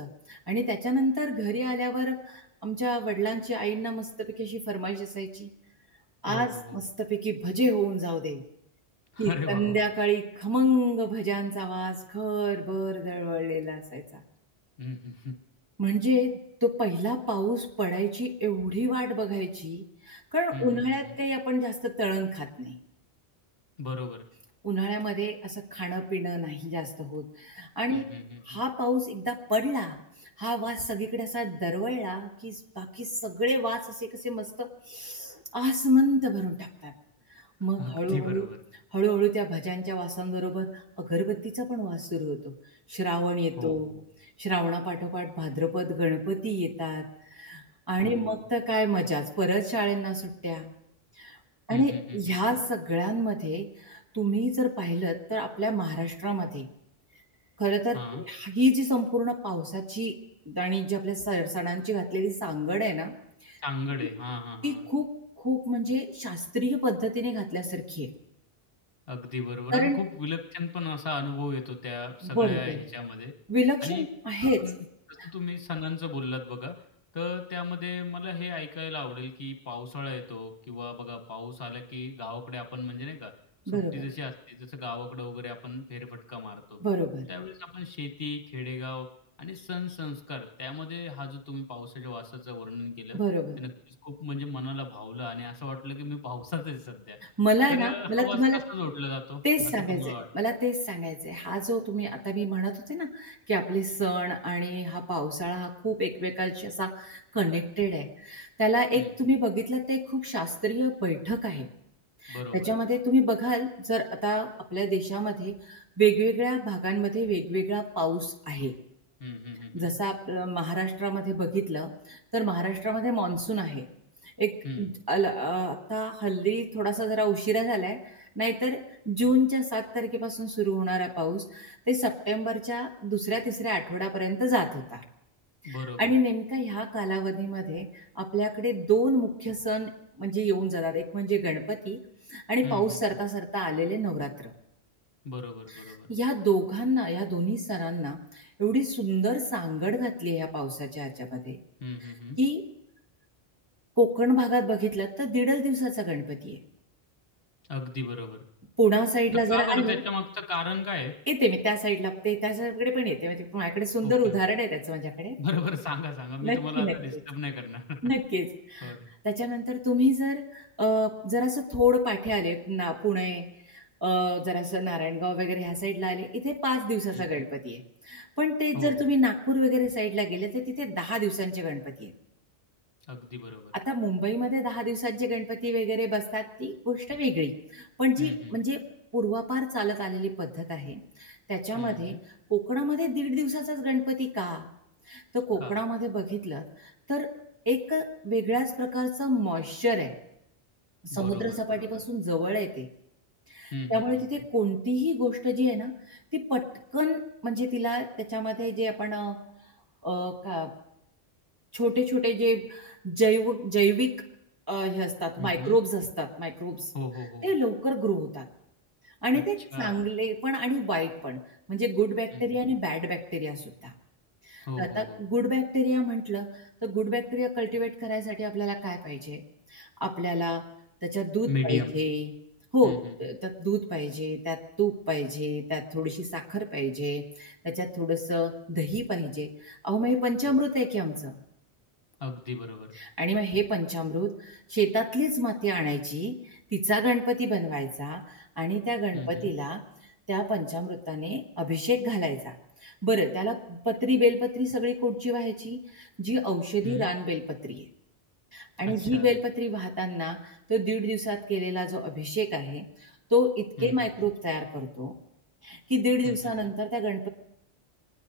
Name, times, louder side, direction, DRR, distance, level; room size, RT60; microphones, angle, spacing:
voice 1, 0.0-5.5 6.2-8.4 9.2-14.2 15.8-22.7 24.6-28.0 28.4-30.0 30.4-36.9 37.6-38.5 38.9-42.5 42.9-43.9 44.4-47.0 47.3-50.7 51.2-51.4 51.7-56.6 57.6-60.2 60.4-63.1 63.4-63.6 64.6-65.1 65.4-68.1 69.7-70.0 72.2-72.8 73.5-74.6 75.2-75.3 83.7-83.9 86.8-87.2 93.1-93.6 97.4-98.6 99.4-111.7 112.2-118.7 119.7-123.9 124.4-135.0 135.6-139.9 140.2-142.0 142.3-144.5 145.7-145.8 146.1-151.6 152.0-152.1 152.4-152.6 154.0-156.6 158.8-160.0 161.3-165.4 166.4-166.9 168.0-168.9 169.2-173.5 173.7-182.1 183.7-188.8 189.1-192.2 192.5-194.7 195.1-197.3 197.6-200.1 201.0-202.9 203.5-209.4 210.0-210.7 211.7-214.1 214.7-216.9 217.4-218.4 219.2-221.4 221.7-223.9 224.5-229.4 229.7-230.6 231.0-232.3 232.7-241.3 243.0-246.4 246.7-249.8 250.3-252.5 252.8-257.9 258.5-265.1 265.6-267.3, equal, 20° right, 0 dB, 1.8 m, -28 dB
voice 2, 6.3-6.8 9.1-9.8 14.8-15.3 20.5-21.2 23.8-24.2 27.9-28.6 37.8-38.6 43.6-44.0 48.0-48.4 51.7-52.4 57.9-58.2 63.6-64.9 69.1-73.3 73.8-74.1 74.4-74.8 75.2-76.8 77.1-83.3 83.7-86.8 87.3-89.1 89.4-93.2 93.6-93.7 94.0-97.2 97.7-99.4 99.9-100.3 109.0-109.1 112.3-112.7 119.2-119.8 124.6-124.9 135.6-136.1 142.6-143.0 145.2-146.1 151.8-152.4 157.7-158.4 159.5-161.1 164.0-164.4 165.4-168.0 168.8-169.1 177.1-177.5 178.7-178.9 183.1-183.7 188.2-188.5 191.7-192.2 195.6-195.7 201.1-201.9 203.7-204.2 215.4-215.8 216.9-217.5 219.6-220.0 222.3-222.4 224.6-225.2 231.5-231.9 232.8-233.1 240.4-240.5 242.2-242.9 249.1-249.5 256.8-257.1 259.0-259.3 263.8-264.1 266.2-266.5, left 4 dB, 65° left, 5 dB, 1.3 m, -35 dB
25.5 x 20.0 x 2.7 m, 0.78 s
omnidirectional pair, 1.1 m